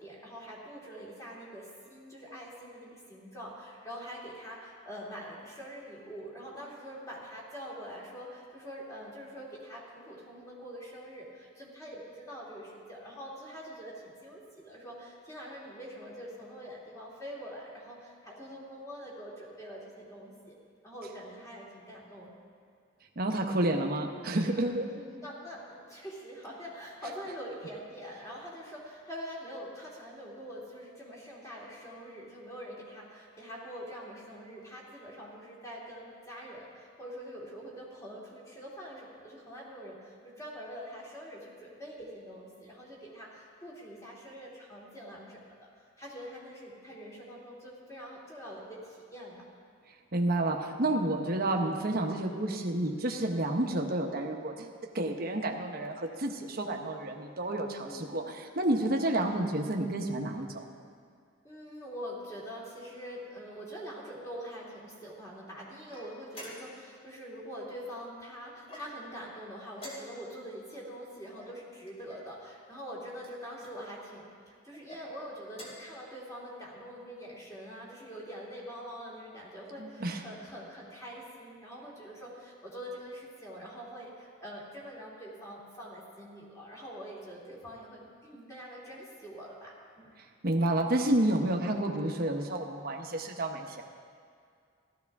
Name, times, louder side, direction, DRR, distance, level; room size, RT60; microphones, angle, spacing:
voice 1, 0.0-20.6 20.8-22.3 24.8-49.4 57.8-58.1 61.4-90.1, equal, 15° left, -5 dB, 2.6 m, -44 dB
voice 2, 23.2-24.9 50.1-60.6 80.0-80.2 90.4-93.8, right 1 dB, 50° right, 2 dB, 1.1 m, -30 dB
sound 1, 65.9-66.9 68.6-69.2 69.7-70.5 71.4-72.3 73.2-73.8 74.7-75.0 75.5-76.0, left 1 dB, 30° left, 2.4 m, -48 dB
15.5 x 13.0 x 3.6 m, 2.2 s
head